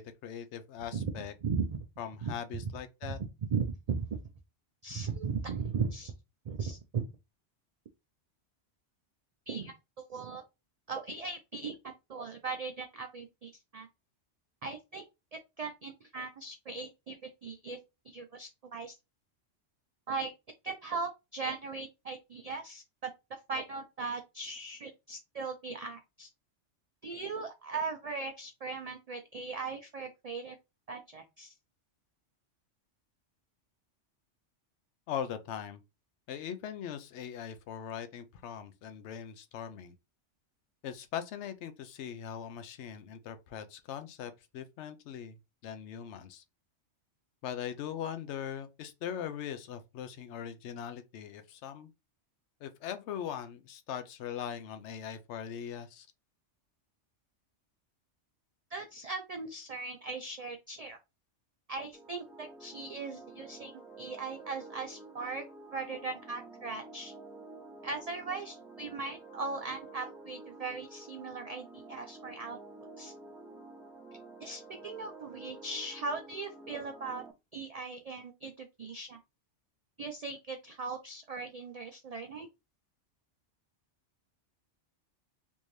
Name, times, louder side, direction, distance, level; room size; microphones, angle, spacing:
voice 1, 0.0-1.3 2.0-3.2 35.1-35.8 36.3-39.9 40.8-45.4 45.6-46.4 47.4-51.9 52.6-56.1, left 9 dB, 75° left, 0.9 m, -40 dB
voice 2, 3.5-4.2 4.8-6.1 6.5-7.0 9.5-10.4 10.9-13.9 14.6-15.0 15.3-17.2 17.4-17.8 18.1-19.0 20.1-20.3 20.6-26.3 27.0-30.6 30.9-31.5 58.7-61.0 61.7-65.4 65.7-67.1 67.8-72.6 73.0-73.1 74.4-77.2 77.5-79.2 80.0-82.5, right 4 dB, 65° right, 0.3 m, -38 dB
sound 1, 61.9-77.3, right 2 dB, ahead, 0.4 m, -50 dB
3.6 x 2.6 x 3.1 m
omnidirectional pair, 1.2 m